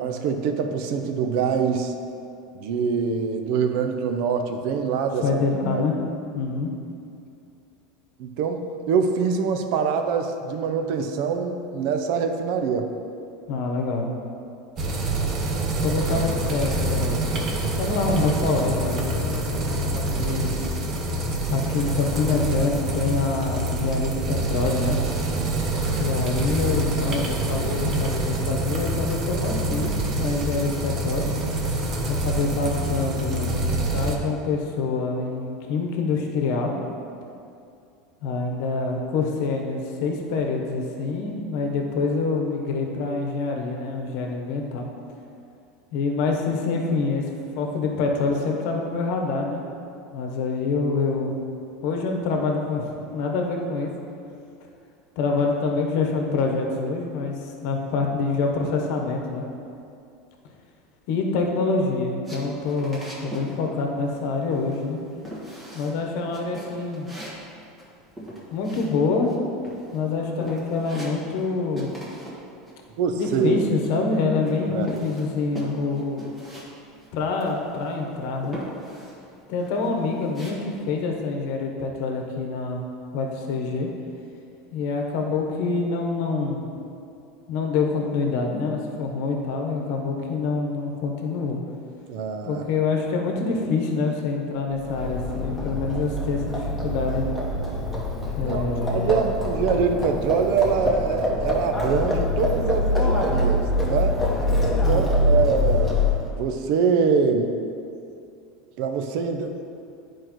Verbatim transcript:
Parece que oitenta por cento do gás de, do Rio Grande do Norte vem lá dessa... Vai ter lá, né? Uhum. Então, eu fiz umas paradas de manutenção nessa refinaria. Ah, legal. Como tá mais perto? Vamos lá, vamos falar. Aqui em Campina Grande tem a engenharia de petróleo, né? E aí nós vamos fazer uma aqui na engenharia de petróleo para fazer parte uma pessoa em química industrial. Ainda cursei ainda seis períodos assim, mas depois eu migrei para a engenharia, né? Engenharia ambiental. E, mas assim, enfim, esse foco de petróleo sempre estava no meu radar, né? Mas aí eu, eu hoje eu não trabalho com nada a ver com isso. Trabalho também com gestão de projetos hoje, mas na parte de geoprocessamento, né? E tecnologia. Então eu estou muito focado nessa área hoje, né? Mas acho uma área assim, muito boa, mas acho também que ela é muito Você. difícil, sabe? Ela é bem é. difícil assim, para entrar, né? Tem até uma amiga minha que fez essa engenharia de petróleo aqui na U F C G e acabou que não, não, não deu continuidade, né? Ela se formou e tal, e acabou que não, não continuou. Ah. Porque eu acho que é muito difícil, né, você entrar nessa área assim, pelo menos eu tenho essa dificuldade. É... A engenharia de petróleo, ela, ela abrange todas as áreas, né? Então, é, você... Para você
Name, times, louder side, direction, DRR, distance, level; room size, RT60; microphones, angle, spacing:
voice 1, 0.0-1.9 2.5-5.4 5.7-5.8 8.2-12.9 73.0-73.6 74.7-74.9 92.1-92.7 97.7-97.8 98.4-98.6 98.9-104.2 104.7-105.9 106.4-107.5 108.8-109.7, right 6 dB, 65° right, 6 dB, 0.6 m, -24 dB
voice 2, 5.2-5.9 6.3-6.7 13.5-14.1 15.8-17.3 17.8-20.5 21.5-25.0 26.0-31.3 32.1-33.6 33.9-36.8 38.2-44.9 45.9-47.3 47.5-49.6 50.1-51.4 51.8-53.9 55.2-59.5 61.1-65.0 65.7-67.1 68.5-69.3 69.9-71.9 73.2-76.3 77.1-78.6 79.5-82.8 83.1-83.9 84.7-86.7 87.5-91.6 92.4-97.2 98.4-99.1 104.8-105.1, left 4 dB, 65° left, 1 dB, 1.0 m, -26 dB
sound 1, 14.8-34.1, right 2 dB, 35° right, 0.9 m, -26 dB
sound 2, 62.2-63.5 63.8-64.2 64.5-65.0 65.3-66.0 66.3-69.4 69.6-70.1 70.4-71.5 71.8-72.4 72.7-74.1 74.5-76.7 77.0-77.1 77.4-78.0 78.4-79.2 79.6-80.5, equal, 15° right, 1.5 m, -39 dB
Livestock farm animals working animals, 94.7-106.4, left 1 dB, 10° left, 1.0 m, -24 dB
10.0 x 4.6 x 3.1 m, 2.5 s
supercardioid pair, 145°, 0 cm